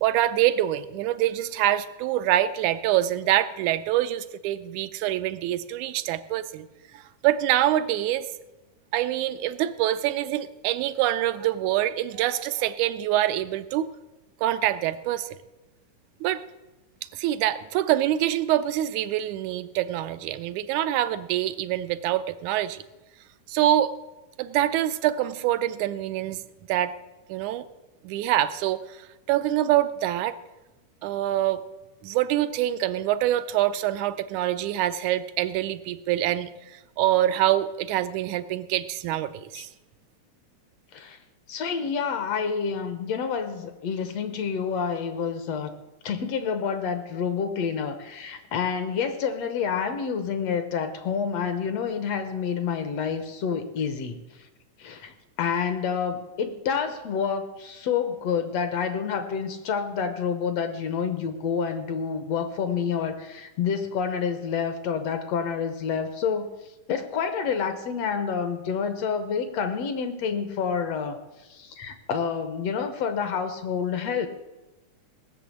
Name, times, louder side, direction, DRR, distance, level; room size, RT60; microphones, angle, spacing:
voice 1, 0.0-6.7 7.2-8.3 8.9-13.9 14.4-15.3 16.2-16.4 17.1-22.8 23.5-23.9 24.4-26.4 26.7-26.9 27.3-27.7 28.0-28.8 29.3-30.4 31.0-31.6 32.0-36.5 37.0-39.7, right 13 dB, 80° right, 12 dB, 2.0 m, -25 dB
voice 2, 41.5-45.7 46.0-54.2 54.8-66.5 66.9-74.3, left 6 dB, 65° left, 9 dB, 1.9 m, -28 dB
18.0 x 6.8 x 8.3 m, 1.1 s
omnidirectional pair, 3.5 m